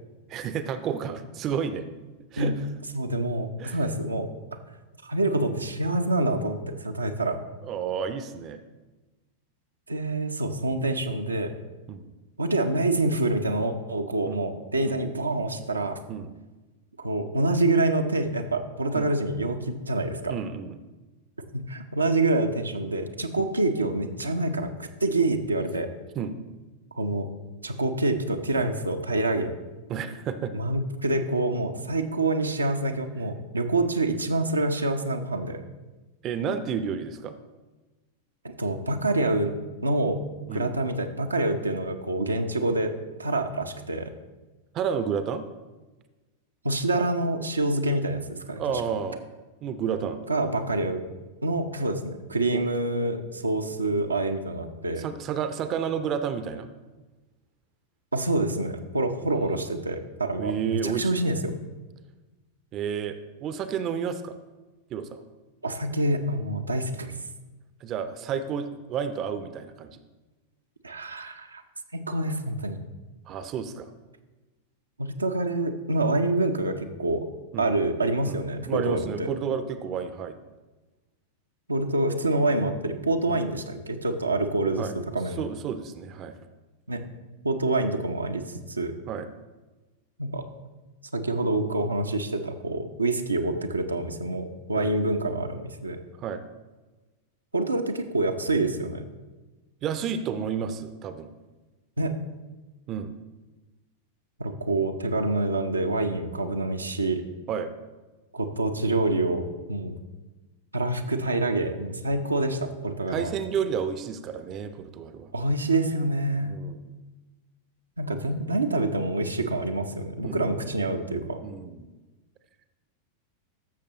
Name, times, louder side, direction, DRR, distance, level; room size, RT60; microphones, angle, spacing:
voice 1, 0.3-1.8 2.3-2.6 3.6-3.8 7.6-8.6 11.9-12.1 14.3-14.4 14.8-15.0 16.1-16.3 18.9-19.1 20.3-20.8 23.4-23.5 26.2-26.3 29.9-30.5 36.2-37.3 40.5-40.8 44.7-45.5 48.6-49.2 49.6-50.2 52.5-52.6 55.0-56.7 59.2-59.6 60.4-61.1 62.7-64.3 64.9-65.2 67.8-70.0 73.3-73.9 77.5-77.7 78.3-78.4 78.7-80.4 83.3-83.4 84.8-84.9 85.4-86.4 89.1-89.3 94.8-94.9 96.2-96.4 99.8-101.3 102.9-103.1 107.5-107.7 113.1-115.3 116.4-116.8 120.2-120.8 121.4-121.9, right 7 dB, 35° right, 10 dB, 0.6 m, -31 dB
voice 2, 2.9-4.3 5.0-7.4 9.9-11.5 12.4-16.0 17.0-20.3 21.5-25.9 27.0-27.3 27.6-29.5 30.5-35.6 38.6-39.5 39.8-40.2 40.5-42.9 43.2-44.1 46.6-48.6 50.3-51.0 51.4-55.0 58.1-61.5 65.6-67.1 70.8-71.6 71.9-72.8 75.0-77.2 77.6-79.3 81.7-84.9 85.1-85.4 86.9-87.0 87.4-88.9 90.2-90.4 91.1-96.0 97.5-99.1 102.0-102.2 104.4-107.2 108.3-110.0 110.7-113.3 115.3-116.6 118.0-121.4, right 2 dB, 80° right, 5 dB, 0.6 m, -26 dB
13.5 x 6.6 x 2.9 m, 1.2 s
figure-of-eight pair, 90°, 0 cm